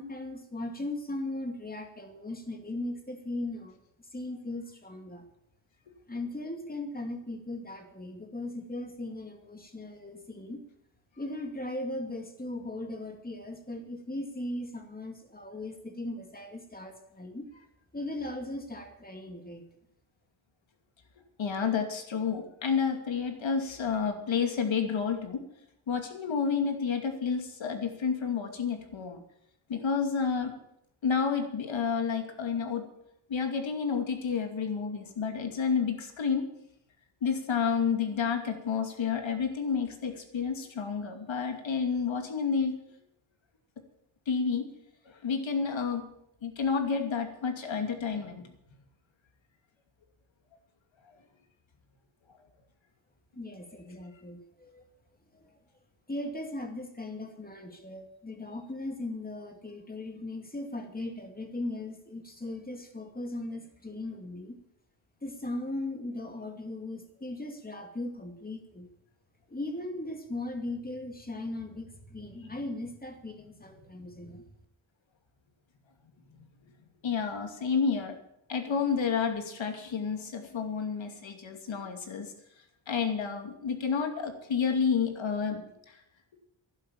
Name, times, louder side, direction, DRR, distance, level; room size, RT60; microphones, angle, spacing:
voice 1, 0.0-3.8 4.1-5.2 6.1-10.6 11.2-17.5 17.9-19.6 53.4-54.8 55.3-55.5 56.1-64.6 65.2-68.9 69.5-74.5, left 2 dB, 20° left, 4 dB, 2.5 m, -38 dB
voice 2, 21.4-25.4 25.9-29.2 29.7-30.5 31.0-32.9 33.3-36.4 37.2-42.8 44.3-44.7 45.2-46.0 46.4-48.5 77.0-78.1 78.5-82.3 82.9-85.6, left 6 dB, 75° left, 5 dB, 2.6 m, -30 dB
11.5 x 11.5 x 7.2 m, 0.78 s
wide cardioid pair, 110°, 46 cm